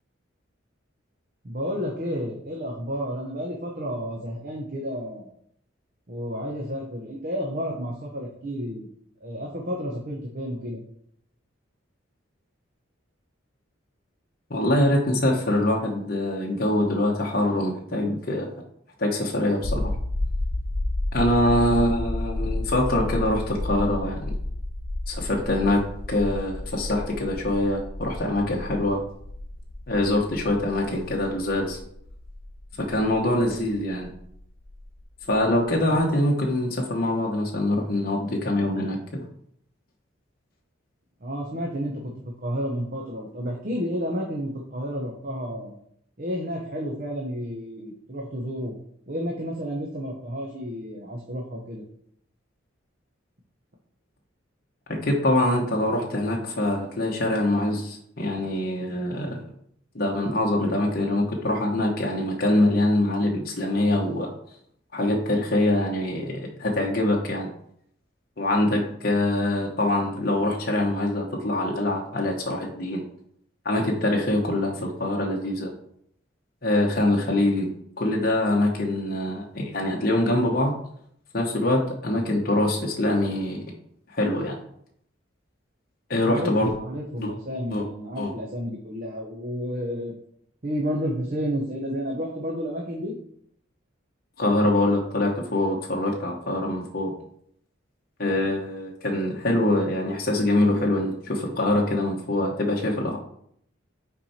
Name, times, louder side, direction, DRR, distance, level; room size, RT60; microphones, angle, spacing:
voice 1, 1.4-5.3 6.1-8.9 9.2-10.8 35.8-36.0 41.2-45.7 46.2-48.7 49.1-51.8 86.2-90.1 90.6-93.1, equal, 45° right, 0 dB, 0.9 m, -31 dB
voice 2, 14.5-18.5 19.0-19.9 21.1-24.3 25.1-25.8 26.1-29.0 29.9-31.8 32.8-34.1 35.3-39.2 54.9-59.5 59.9-64.3 64.9-67.5 68.4-73.0 73.6-75.7 76.6-77.7 78.0-80.7 81.3-83.6 84.1-84.5 86.1-86.7 87.2-87.3 87.7-87.9 88.2-88.3 94.4-97.1 98.2-103.2, left 1 dB, 45° left, -1 dB, 1.0 m, -24 dB
sound 1, 19.6-35.7 35.9-36.0, left 1 dB, 85° left, 0.7 m, -31 dB
6.0 x 4.5 x 4.3 m, 0.69 s
head